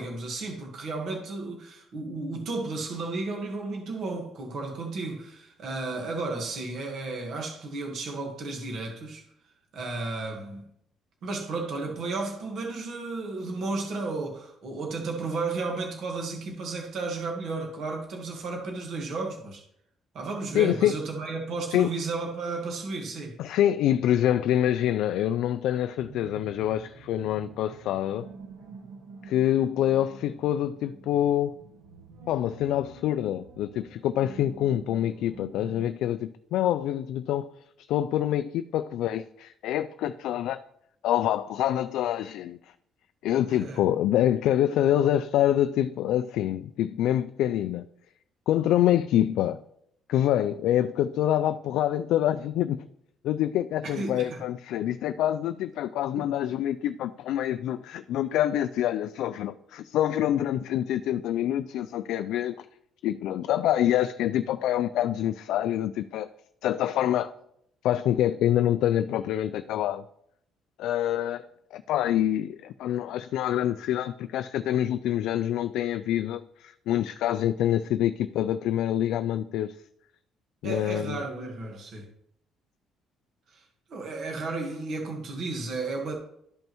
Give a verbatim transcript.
digamos assim, porque realmente o, o, o topo da segunda liga é um nível muito bom, concordo contigo. Uh, agora sim, é, é, acho que podiam descer logo três diretos, uh, mas pronto, olha, o playoff pelo menos uh, demonstra ou, ou, ou tenta provar realmente qual das equipas é que está a jogar melhor. Claro que estamos a fora apenas dois jogos, mas ah, vamos ver, sim, mas sim. Eu também aposto no Vizela para, para subir, sim. Sim, e por exemplo, imagina, eu não tenho a certeza, mas eu acho que foi no ano passado que o playoff ficou do tipo, pá, uma cena absurda, do tipo, ficou para cinco a um para uma equipa, estás a ver que era tipo, como é óbvio, tipo, então estou a pôr uma equipa que vem a época toda a levar porrada a toda a gente. Eu tipo, a cabeça deles deve estar do tipo assim, tipo, mesmo pequenina, contra uma equipa que vem a época toda a dar porrada em toda a gente. Eu tipo, o que é que achas que vai acontecer? Isto é quase do tipo, é quase mandares uma equipa para o meio de um campo e assim, olha, sofram, sofram durante cento e oitenta minutos, eu só quero ver, e pronto. Ah, pá, e acho que é tipo, pá, é um bocado desnecessário, do tipo, de certa forma faz com que a época ainda não tenha propriamente acabado. Uh, epá, e, epá, não, acho que não há grande necessidade, porque acho que até nos últimos anos não tem havido muitos casos em que tenha sido a equipa da Primeira Liga a manter-se. É, é raro, é raro, sim. Não, É, é raro e é como tu dizes, é, é uma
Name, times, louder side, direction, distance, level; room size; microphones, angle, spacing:
voice 1, 0.0-9.2 9.7-10.7 11.2-19.6 20.1-23.4 43.5-43.8 53.8-54.4 56.1-56.2 80.6-82.0 83.5-83.6 83.9-86.1, right 3 dB, 50° right, 1.4 m, -33 dB
voice 2, 20.5-20.9 21.7-21.9 23.4-28.3 29.3-31.6 32.3-37.4 37.9-40.6 41.0-42.7 43.2-47.8 48.5-49.6 50.1-52.8 53.2-62.7 63.0-66.3 66.6-67.3 67.8-70.0 70.8-79.7 80.6-81.2, left 11 dB, 70° left, 0.3 m, -26 dB
sound 1, 26.0-35.9, right 4 dB, 75° right, 1.3 m, -47 dB
12.5 x 5.4 x 3.0 m
cardioid pair, 160°, 0 cm